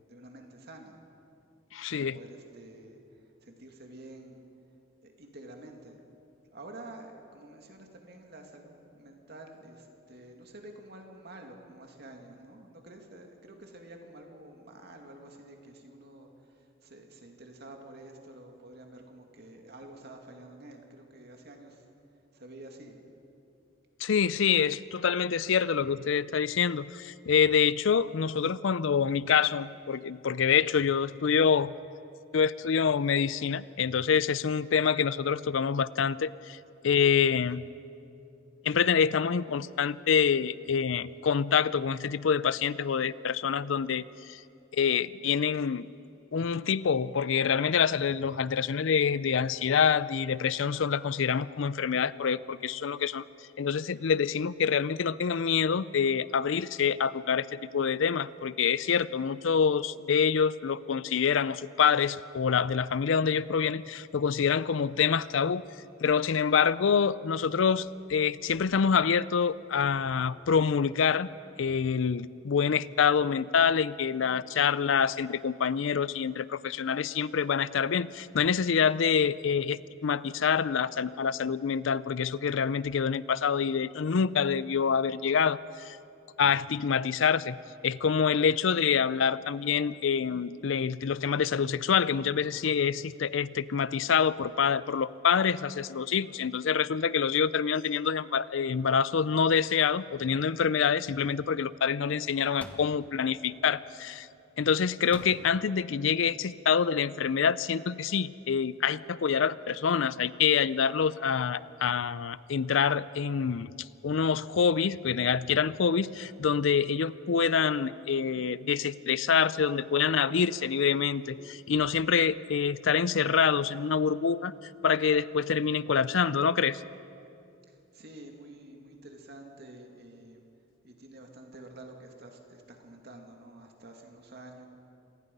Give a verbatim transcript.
de una mente sana. Sí. Para poder este, sentirse bien eh, íntegramente. Ahora, como mencionas también, la salud mental este, no se ve como algo malo como hace años, ¿no? ¿No crees? Creo que se veía como algo malo, algo así de que si uno se, se interesaba por esto, lo podrían ver como que algo estaba fallando en él. Creo que hace años se veía así. Sí, sí, es totalmente cierto lo que usted está diciendo. Eh, de hecho, nosotros cuando, en mi caso, porque, porque de hecho yo estudio, yo estudio medicina, entonces es un tema que nosotros tocamos bastante. Eh, siempre ten- estamos en constante eh, contacto con este tipo de pacientes o de personas donde eh, tienen un tipo, porque realmente las, las alteraciones de, de ansiedad y depresión son, las consideramos como enfermedades por ellos, porque eso son lo que son. Entonces les decimos que realmente no tengan miedo de abrirse a tocar este tipo de temas, porque es cierto, muchos de ellos los consideran, o sus padres, o la, de la familia donde ellos provienen, lo consideran como temas tabú. Pero sin embargo, nosotros eh, siempre estamos abiertos a promulgar el buen estado mental, en que las charlas entre compañeros y entre profesionales siempre van a estar bien. No hay necesidad de eh, estigmatizar la, a la salud mental, porque eso que realmente quedó en el pasado y de hecho nunca debió haber llegado a estigmatizarse. Es como el hecho de hablar también eh, de los temas de salud sexual, que muchas veces sí es estigmatizado por, por los padres hacia los hijos, y entonces resulta que los hijos terminan teniendo embarazos no deseados o teniendo enfermedades simplemente porque los padres no le enseñaron a cómo planificar. Entonces creo que antes de que llegue ese estado de la enfermedad, siento que sí, eh, hay que apoyar a las personas, hay que ayudarlos a, a entrar en unos hobbies, que adquieran hobbies, donde ellos puedan eh, desestresarse, donde puedan abrirse libremente y no siempre eh, estar encerrados en una burbuja para que después terminen colapsando, ¿no crees? Sí, muy, muy interesante eh, y tiene bastante verdad lo que estás, estás comentando, ¿no? Hasta hace unos años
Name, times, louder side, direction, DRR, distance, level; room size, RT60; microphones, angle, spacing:
voice 1, 0.1-1.0 1.9-4.4 5.0-6.0 6.5-21.9 22.3-23.0 127.7-130.4 130.8-134.7, right 1 dB, 55° right, 3 dB, 2.4 m, -49 dB
voice 2, 1.7-2.2 24.0-31.7 32.3-36.6 36.8-37.7 38.6-44.4 44.7-45.8 46.3-53.3 53.6-65.7 66.0-71.3 71.6-86.0 86.4-87.6 87.8-104.3 104.6-113.7 114.0-124.5 124.8-126.8, left 6 dB, 70° left, 18 dB, 0.5 m, -26 dB
sound 1, 102.6-103.1 105.1-105.7, left 1 dB, 5° left, 1.1 m, -45 dB
27.0 x 19.0 x 5.4 m, 2.7 s
head